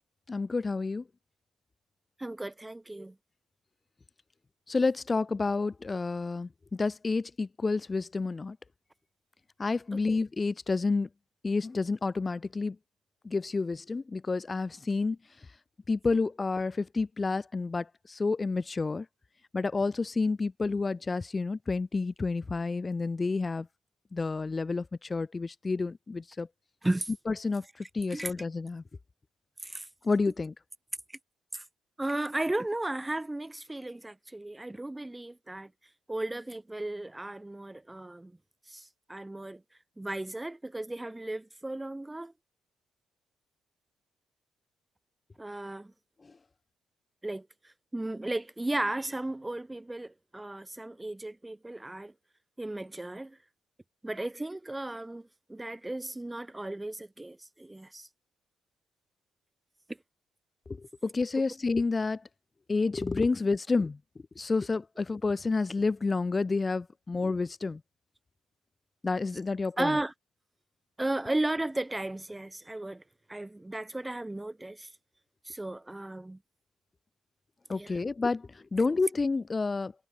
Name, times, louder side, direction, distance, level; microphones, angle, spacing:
voice 1, 0.3-1.0 4.7-8.6 9.6-11.1 11.4-12.8 13.2-15.2 15.9-19.1 19.5-23.7 24.1-26.5 27.3-27.6 27.9-28.8 30.0-30.5 60.7-60.8 61.0-62.2 62.7-64.0 64.4-67.8 69.0-69.9 77.7-79.9, left 3 dB, 25° left, 0.8 m, -29 dB
voice 2, 2.2-3.1 9.9-10.2 26.8-27.1 28.1-28.3 29.6-29.9 31.1-31.2 31.5-31.6 32.0-35.7 36.1-38.3 38.7-39.6 40.0-42.3 45.4-45.9 47.2-47.5 47.9-52.1 52.6-53.4 54.0-58.1 61.0-61.1 69.8-70.1 71.0-73.0 73.3-74.9 75.5-76.4 77.8-78.0, right 2 dB, 10° right, 1.0 m, -35 dB
cardioid pair, 90°, 0 cm